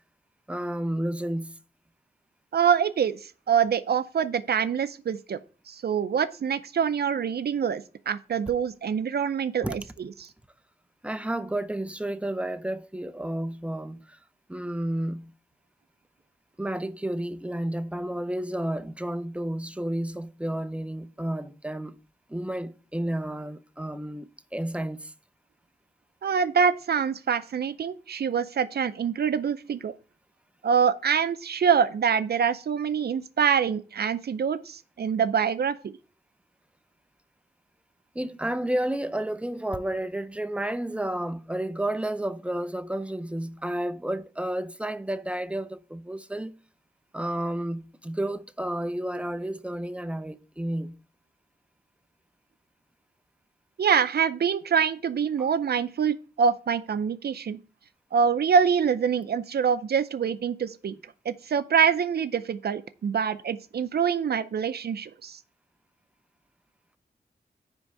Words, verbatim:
um, lessons. Uh, it is. Uh, they offer the timeless wisdom. So, what's next on your reading list after those environmental essays? I have got a historical biography of um, mm, Marie Curie lined up. I'm always uh, drawn to stories of pioneering uh, them women in uh, um, uh, science. Uh, that sounds fascinating. She was such an incredible figure. Uh, I am sure that there are so many inspiring anecdotes in the biography. It, I'm really uh, looking forward. It, it reminds, um, regardless of the circumstances. I would. Uh, it's like that the idea of the proposal um, growth. Uh, you are always learning and awakening. Yeah, I have been trying to be more mindful of my communication, uh, really listening instead of just waiting to speak. It's surprisingly difficult, but it's improving my relationships.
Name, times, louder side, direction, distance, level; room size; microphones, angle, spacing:
voice 1, 0.5-1.6 9.6-9.8 11.0-14.2 14.5-15.3 16.6-22.0 22.3-25.1 38.1-46.5 47.1-51.0 55.4-55.5, right 1 dB, 5° right, 0.5 m, -31 dB
voice 2, 2.5-5.4 5.7-9.8 26.2-29.9 30.6-36.0 53.8-57.6 58.1-61.0 61.3-65.4, right 7 dB, 75° right, 0.5 m, -25 dB
9.7 x 3.5 x 5.4 m
wide cardioid pair, 120°, 16 cm